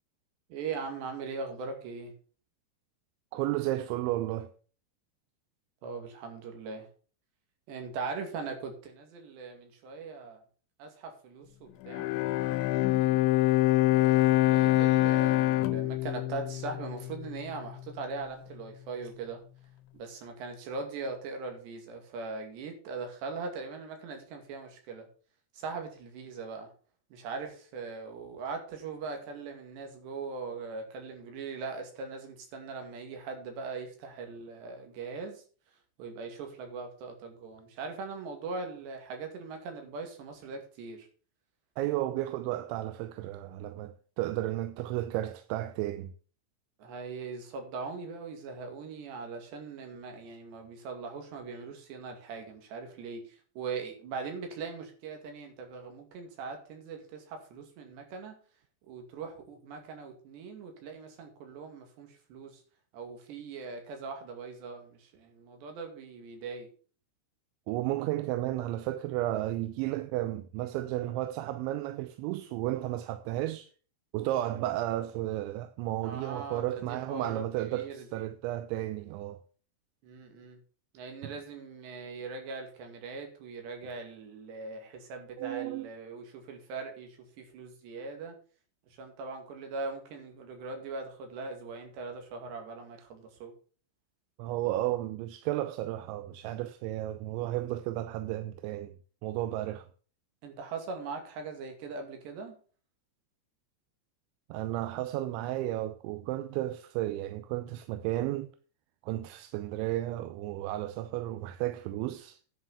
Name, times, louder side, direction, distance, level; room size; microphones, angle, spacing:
voice 1, 0.5-2.1 5.8-6.9 7.7-10.4 10.8-12.1 13.9-19.4 19.9-25.1 25.5-26.7 27.1-35.4 36.0-41.1 46.8-58.4 58.9-62.6 62.9-66.7 76.0-78.1 80.0-80.6 80.9-88.4 89.0-93.5 100.4-102.6, right 4 dB, 70° right, 4.4 m, -40 dB
voice 2, 3.3-4.5 41.8-46.1 67.7-73.7 74.1-79.4 81.2-81.3 85.4-85.9 94.4-98.9 99.2-99.9 104.5-108.5 109.0-112.4, right 15 dB, 85° right, 3.0 m, -33 dB
Bowed string instrument, 11.9-17.4, left 17 dB, 85° left, 3.0 m, -25 dB
10.5 x 6.1 x 7.0 m
omnidirectional pair, 5.2 m